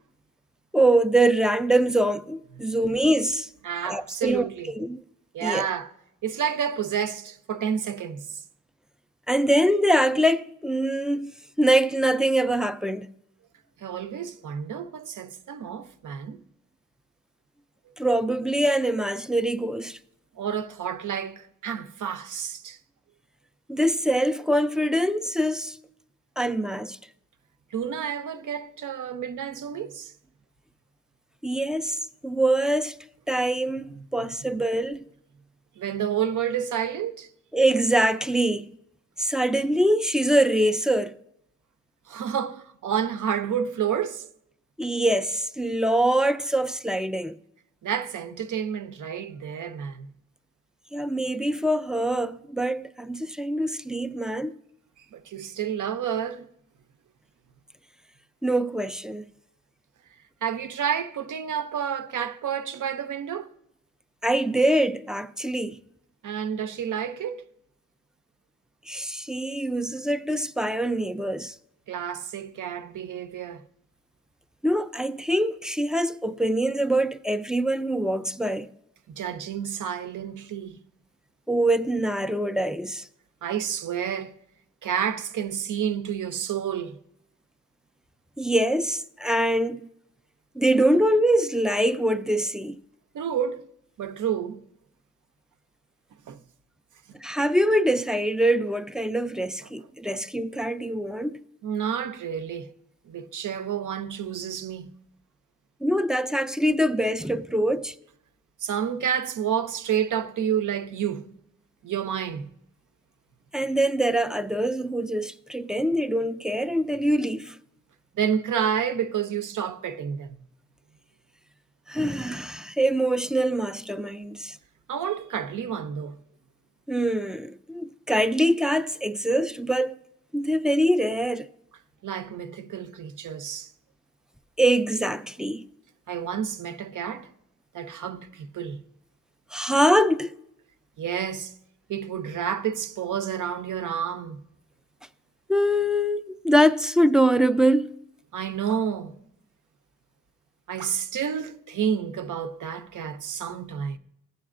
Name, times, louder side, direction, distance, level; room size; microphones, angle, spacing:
voice 1, 0.7-3.5 3.9-5.0 5.4-5.7 9.3-11.3 11.6-13.1 18.0-20.0 23.7-25.8 26.4-27.0 31.4-33.0 33.3-35.0 37.5-38.7 39.2-41.2 44.8-47.4 50.9-54.5 58.4-59.2 64.2-65.8 68.9-71.5 74.6-78.7 81.5-83.1 88.4-89.9 90.6-92.8 97.2-101.4 105.8-107.9 113.5-117.6 121.9-124.6 126.9-129.9 130.3-131.5 134.6-135.7 139.5-140.3 145.5-147.9, right 1 dB, ahead, 0.3 m, -24 dB
voice 2, 3.6-4.7 5.3-5.9 6.2-8.4 13.8-16.4 20.3-22.8 27.7-30.1 33.9-34.0 35.8-37.3 42.1-44.3 47.8-50.1 55.1-56.5 60.4-63.5 66.2-67.4 71.9-73.6 79.1-80.8 83.4-84.3 84.8-87.0 93.1-93.6 94.0-94.6 96.3-96.4 97.1-97.2 99.6-100.2 101.6-102.7 103.1-104.9 108.6-111.4 111.8-112.5 118.1-120.4 124.9-126.1 132.0-133.7 136.1-137.3 137.7-138.8 141.0-141.5 141.9-144.4 148.3-149.2 150.7-154.0, right 8 dB, 75° right, 0.6 m, -30 dB
14.5 x 7.8 x 2.5 m
cardioid pair, 75°, 32 cm